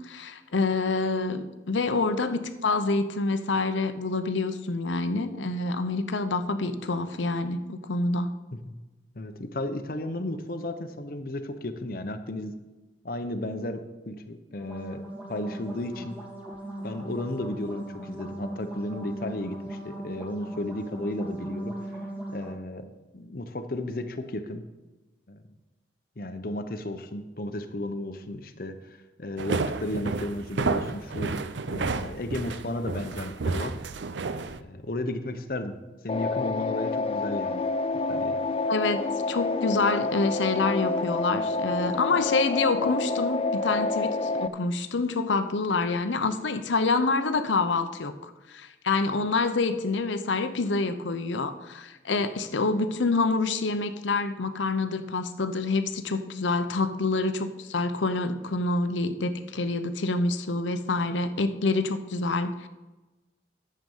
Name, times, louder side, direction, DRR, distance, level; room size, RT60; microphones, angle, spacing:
voice 1, 0.0-8.3 38.7-62.7, left 3 dB, 90° left, 9 dB, 0.8 m, -27 dB
voice 2, 9.1-12.5 13.0-15.0 15.3-16.2 16.8-21.8 22.3-22.9 23.1-24.6 25.3-25.4 26.2-31.4 31.7-33.8 34.6-35.8 36.0-37.6 38.1-38.4, left 1 dB, 50° left, 8 dB, 0.8 m, -34 dB
sound 1, 14.6-22.5, right 1 dB, 10° right, 2.4 m, -39 dB
sound 2, 29.4-34.6, right 3 dB, 80° right, 0.5 m, -31 dB
sound 3, 36.1-44.5, left 3 dB, 30° left, 0.3 m, -28 dB
11.0 x 7.7 x 5.5 m, 1.1 s
head